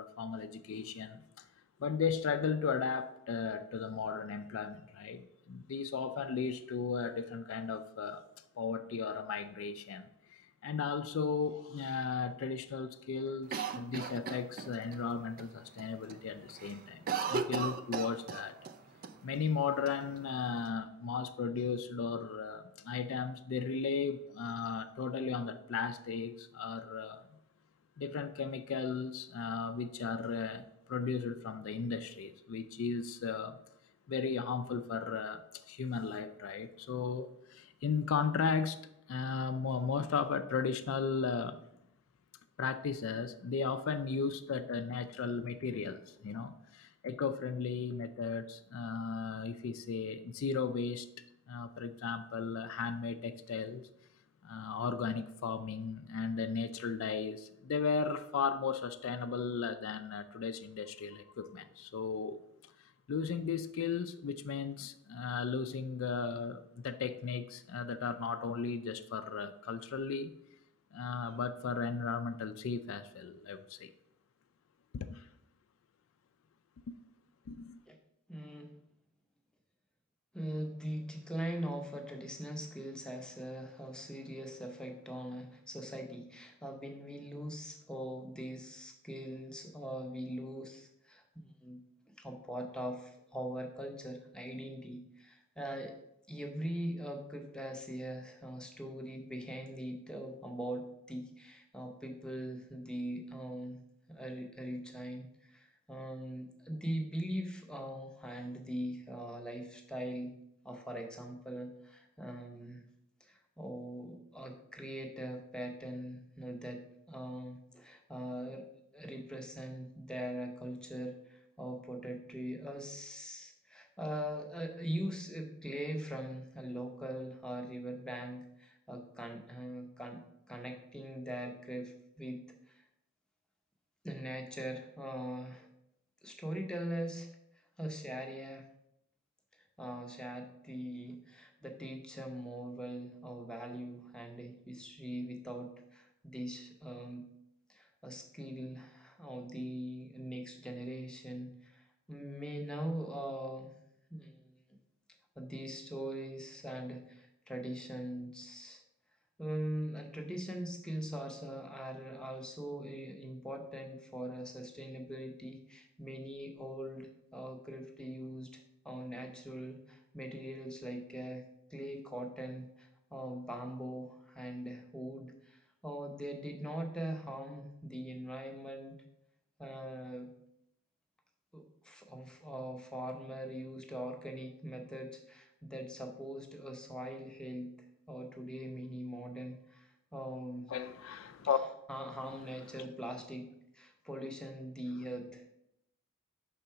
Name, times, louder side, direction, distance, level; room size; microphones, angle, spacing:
voice 1, 0.0-1.4 1.8-8.2 8.6-18.6 19.2-27.2 28.0-33.6 34.1-38.8 39.1-41.6 42.6-51.1 51.5-53.9 54.4-62.4 63.1-70.3 70.9-73.9 74.9-75.3 76.9-77.0 77.5-77.8 190.7-191.6, left 5 dB, 65° left, 0.3 m, -36 dB
Cough, 13.5-15.0 15.4-15.5 15.8-16.2 16.5-18.8 19.0-19.1 19.9-20.7, right 6 dB, 40° right, 0.3 m, -36 dB
voice 2, 78.3-78.8 80.3-91.8 92.2-95.9 96.3-103.8 104.1-110.3 110.6-112.8 113.2-118.6 118.9-130.2 130.5-132.8 134.0-135.7 136.2-137.3 137.8-138.7 139.5-147.3 147.7-153.7 154.1-154.5 155.4-158.8 159.4-171.4 171.7-178.9 179.6-180.3 181.5-187.7 188.1-190.7 191.9-193.5 193.7-195.4, equal, 5° left, 0.6 m, -42 dB
5.5 x 3.9 x 5.5 m
head